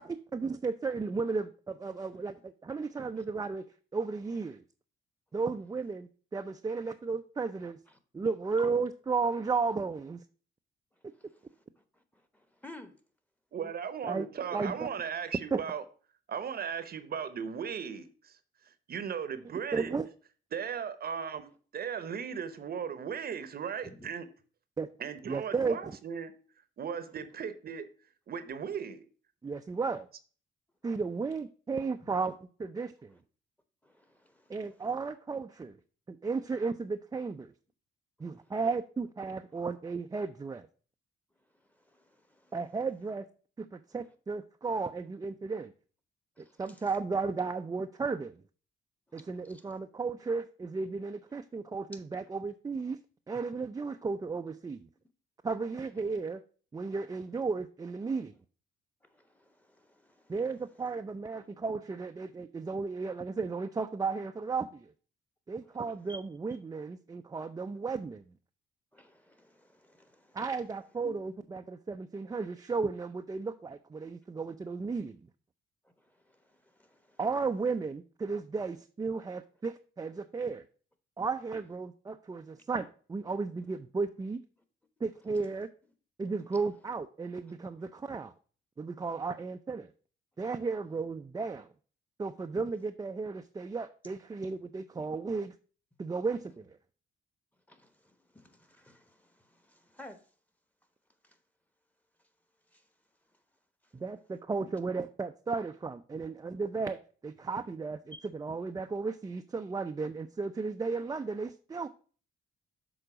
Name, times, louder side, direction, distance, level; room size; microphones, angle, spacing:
voice 1, 0.0-3.7 3.9-4.6 5.3-7.8 8.1-10.2 14.1-14.3 14.5-14.9 15.5-15.6 19.7-20.1 24.8-24.9 25.3-26.0 29.4-30.1 30.8-33.1 34.5-35.8 36.1-37.5 38.2-40.7 42.5-43.3 43.6-45.7 46.4-48.3 49.1-53.0 53.3-54.9 55.4-56.4 56.7-58.3 60.3-64.9 65.5-68.2 70.3-75.2 77.2-80.6 81.2-84.4 85.0-85.7 86.2-88.3 88.8-89.9 90.4-91.7 92.2-95.5 96.0-96.8 103.9-107.0 107.2-111.9, right 4 dB, 20° right, 0.4 m, -34 dB
voice 2, 12.6-12.9 23.8-24.1 33.8-34.4 42.4-42.5 49.2-49.3 59.1-59.2 59.8-60.0 66.1-66.2 68.9-70.3 71.0-71.1 76.8-77.0 97.7-97.9 98.3-99.1 99.7-100.2 104.6-104.7 108.1-108.3, left 1 dB, 10° left, 1.0 m, -51 dB
voice 3, 13.5-15.8 16.3-18.4 18.9-20.0 20.5-24.3 25.0-26.3 26.8-27.9 28.3-29.1, right 7 dB, 50° right, 0.8 m, -37 dB
6.8 x 3.9 x 4.9 m
cardioid pair, 90°, 20 cm